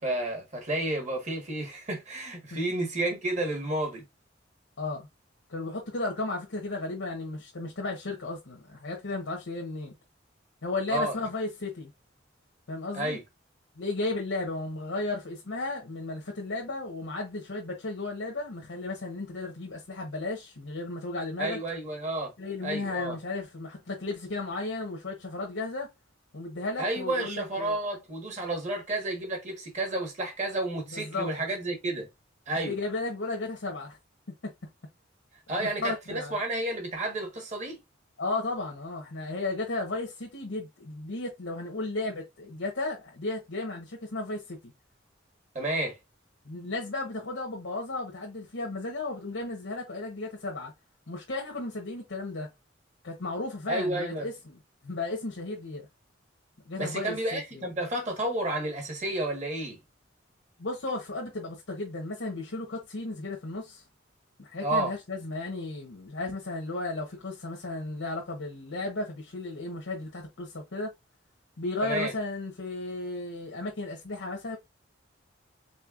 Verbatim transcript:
ف... فتلاقي يبقى في في في نسيان كده للماضي. اه كانوا بيحطوا كده ارقام على فكره كده غريبه، يعني مش مش تبع الشركه اصلا، حاجات كده ما تعرفش جايه منين. هو اللعبه اه اسمها فايس سيتي، فاهم قصدي؟ ايوه ليه جايب اللعبه ومغير في اسمها من ملفات اللعبه ومعدل شويه باتشات جوه اللعبه، مخلي مثلا ان انت تقدر تجيب اسلحه ببلاش من غير ما توجع دماغك. ايوه ايوه اه تلاقي ايوه منها اه مش عارف محط لك لبس كده معين وشويه شفرات جاهزه ومديها لك ايوه ويقول لك الشفرات، ودوس على زرار كذا يجيب لك لبس كذا وسلاح كذا وموتوسيكل بالظبط. والحاجات زي كده. اللي ايوه جايبها لك بيقول لك جاتا سبعه. اه يعني كانت في ناس معينه هي اللي بتعدل القصه دي. اه طبعا اه احنا هي جاتا فايس سيتي ديت ديت لو هنقول لعبه جاتا ديت جايه من عند شركه اسمها فايس سيتي. تمام. الناس بقى بتاخدها وبتبوظها وبتعدل فيها بمزاجها وبتقوم جايه منزلها لك وقايل لك دي جاتا سبعه. المشكله احنا كنا مصدقين الكلام ده، كانت معروفه فعلا، ايوه بقت ايوه اسم بقى اسم شهير ليها جاتا بس كان فايس بيبقى سيتي. كان بيبقى فيها تطور عن الاساسيه ولا ايه؟ بص هو الفروقات بتبقى بسيطه جدا، مثلا بيشيلوا كات سينز كده في النص، حاجات كده اه ملهاش لازمه، يعني مش عارف مثلا اللي هو لو في قصه مثلا ليها علاقه باللعبه فبيشيل الايه المشاهد اللي بتاعت القصه وكده. بيغير تمام. مثلا في اماكن الاسلحه مثلا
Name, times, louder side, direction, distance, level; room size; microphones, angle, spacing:
voice 1, 0.0-4.0 10.9-11.1 12.9-13.2 21.4-22.3 22.6-23.2 26.8-32.1 32.5-32.8 35.5-37.8 45.5-46.0 53.7-54.3 56.8-59.8 64.6-64.9 71.8-72.1, right 2 dB, 40° right, 1.4 m, -31 dB
voice 2, 4.8-5.1 5.5-9.9 10.6-11.9 12.7-13.2 13.8-21.6 22.4-25.9 26.3-27.7 30.9-31.3 32.6-34.0 34.4-34.5 35.5-36.4 38.2-44.7 46.4-50.7 51.1-52.5 53.0-55.9 56.7-57.7 60.6-63.8 64.4-70.9 71.6-74.6, left 2 dB, 90° left, 1.0 m, -34 dB
4.3 x 3.8 x 2.4 m
head